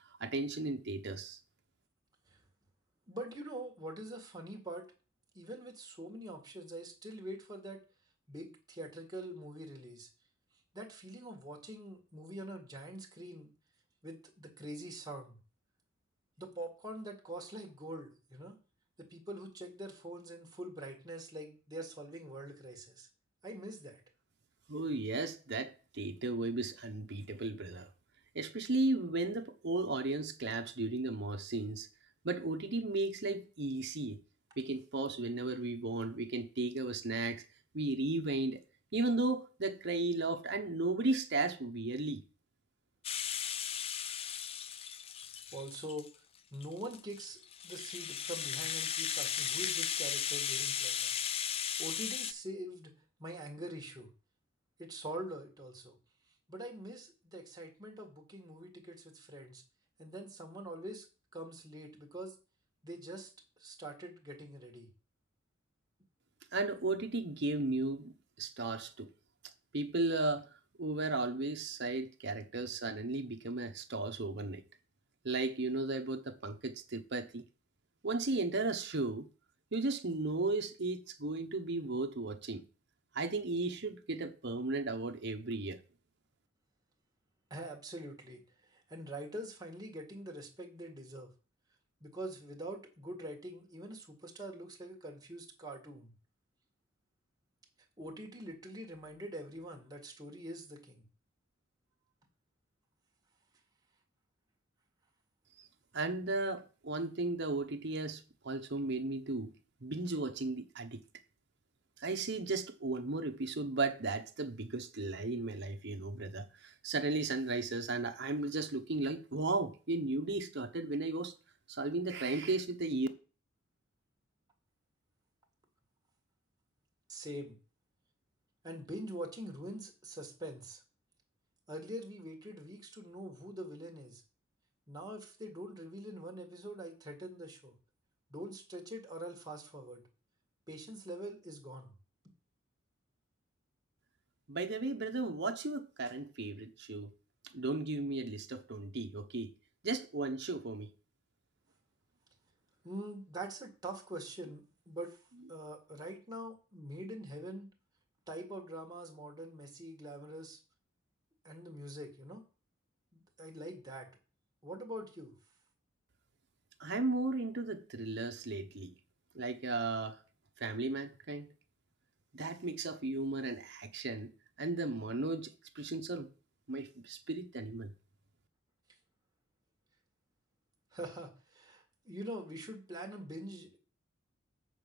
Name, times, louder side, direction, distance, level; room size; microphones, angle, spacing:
voice 1, 0.2-1.4 24.7-27.9 28.3-31.9 32.2-34.2 34.6-37.4 37.7-38.6 38.9-42.2 66.5-69.1 69.7-70.5 70.8-74.6 75.2-77.4 78.0-79.3 79.7-82.6 83.1-85.8 105.6-105.7 105.9-109.5 109.8-111.0 112.0-121.3 121.7-123.1 144.5-147.1 147.5-149.5 149.8-150.9 166.8-168.9 169.3-170.2 170.6-171.5 172.3-174.3 174.6-176.3 176.7-177.9, right 2 dB, 60° right, 1.1 m, -35 dB
voice 2, 3.1-4.9 5.3-7.8 8.3-10.1 10.7-13.5 14.0-15.4 16.4-18.6 19.0-23.1 23.4-24.0 45.2-46.1 46.5-51.3 51.6-52.9 53.2-54.1 54.8-56.0 56.5-59.6 60.0-61.1 61.3-62.4 62.8-63.3 63.6-64.9 87.5-88.4 88.7-91.3 92.0-96.1 98.0-101.1 127.1-127.6 128.6-130.8 131.7-134.2 134.9-137.8 138.3-140.0 140.7-141.9 152.8-155.2 155.5-157.7 158.3-160.6 161.4-162.4 163.1-164.1 164.6-165.3 180.9-183.8, right 1 dB, 20° right, 2.0 m, -45 dB
Rattle (instrument), 43.0-46.1 46.6-52.3, left 9 dB, 30° left, 0.3 m, -36 dB
8.0 x 4.6 x 7.1 m
head